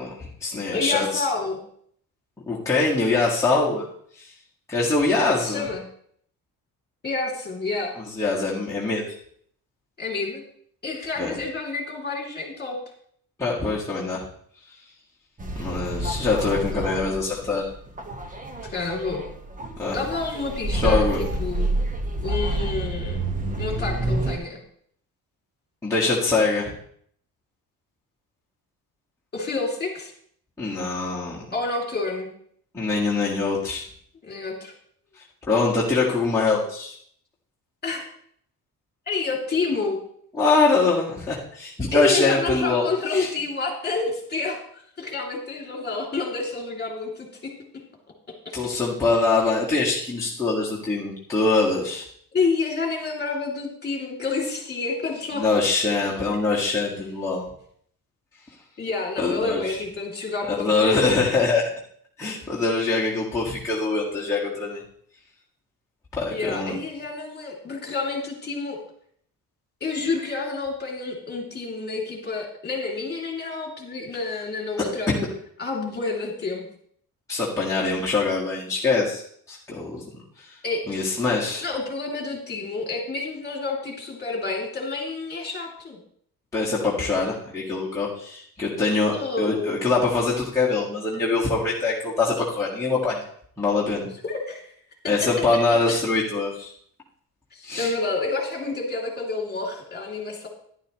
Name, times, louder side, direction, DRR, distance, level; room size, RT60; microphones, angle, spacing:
voice 1, 0.0-1.3 2.5-3.8 4.2-4.3 4.7-5.6 8.2-9.1 11.2-11.3 13.4-14.2 15.6-17.7 19.8-20.0 20.7-21.2 25.8-26.7 30.6-31.5 32.7-33.8 35.2-37.0 40.4-43.3 48.5-52.0 55.3-57.4 59.2-59.8 60.5-61.7 62.2-64.8 66.1-66.7 77.3-80.0 80.4-80.6 80.9-81.7 86.5-93.2 93.6-94.1 95.1-96.7 97.6-97.9, left 3 dB, 10° left, -7 dB, 1.9 m, -23 dB
voice 2, 0.7-1.6 5.3-5.9 7.0-7.9 10.0-10.4 10.8-12.8 16.7-17.1 18.6-19.2 19.9-21.7 22.2-23.2 23.6-24.6 29.3-30.1 31.5-32.3 34.2-34.7 37.8-38.0 39.1-40.0 41.9-47.5 48.4-48.5 52.3-55.7 58.8-61.2 66.3-68.8 69.8-75.1 75.6-76.7 80.6-81.2 81.6-86.0 89.1-89.8 94.2-94.7 95.0-95.6 97.5-100.5, left 3 dB, 30° left, 0 dB, 2.9 m, -29 dB
sound 1, 15.4-24.4, right 1 dB, 20° right, 1.4 m, -28 dB
11.5 x 11.0 x 3.2 m, 0.63 s
cardioid pair, 120°, 36 cm